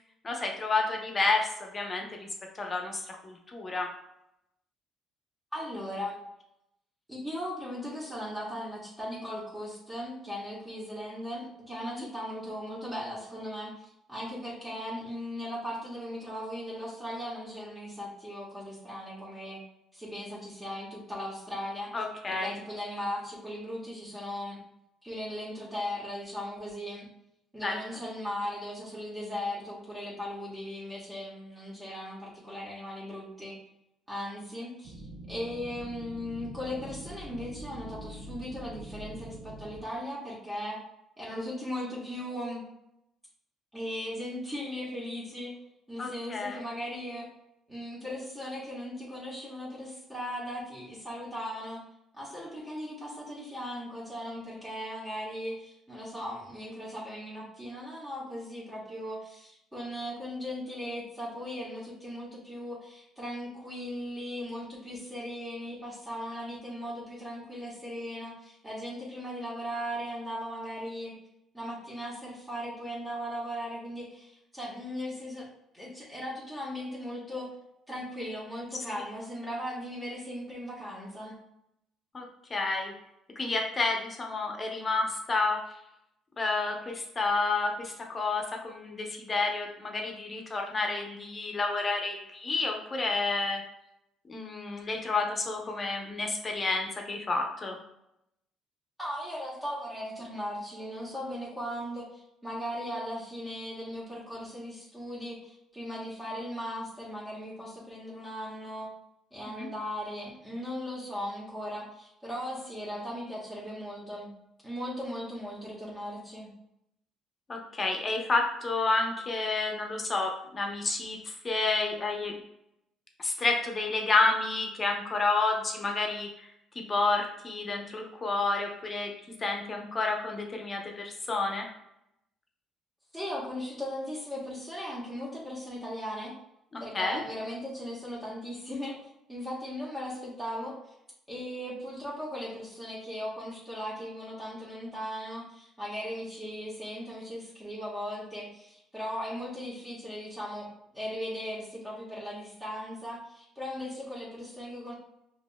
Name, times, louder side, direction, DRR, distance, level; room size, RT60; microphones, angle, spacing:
voice 1, 0.2-1.5 1.7-2.1 2.6-3.9 21.9-22.5 27.6-27.7 46.0-46.6 82.1-82.2 82.5-82.9 83.4-85.6 86.4-93.6 94.3-97.8 109.6-109.7 117.5-121.2 121.4-122.3 123.2-126.3 126.9-129.1 129.4-131.7 136.7-137.2, left 3 dB, 30° left, 2 dB, 0.8 m, -30 dB
voice 2, 5.5-6.2 7.1-13.7 14.1-19.6 19.9-21.9 22.3-24.6 25.0-27.1 27.5-33.6 34.1-34.9 35.3-40.8 41.2-42.6 43.7-45.5 45.9-47.3 47.7-51.8 52.1-71.2 71.5-75.5 75.7-77.5 77.9-81.3 99.0-108.9 109.3-114.4 114.6-116.5 133.1-136.3 136.8-139.0 139.3-140.8 141.3-150.7 150.9-154.9, equal, 15° right, -6 dB, 1.3 m, -38 dB
sound 1, 34.8-39.8, right 2 dB, 80° right, 0.6 m, -44 dB
5.1 x 2.7 x 2.2 m, 0.82 s
supercardioid pair, 85°, 0 cm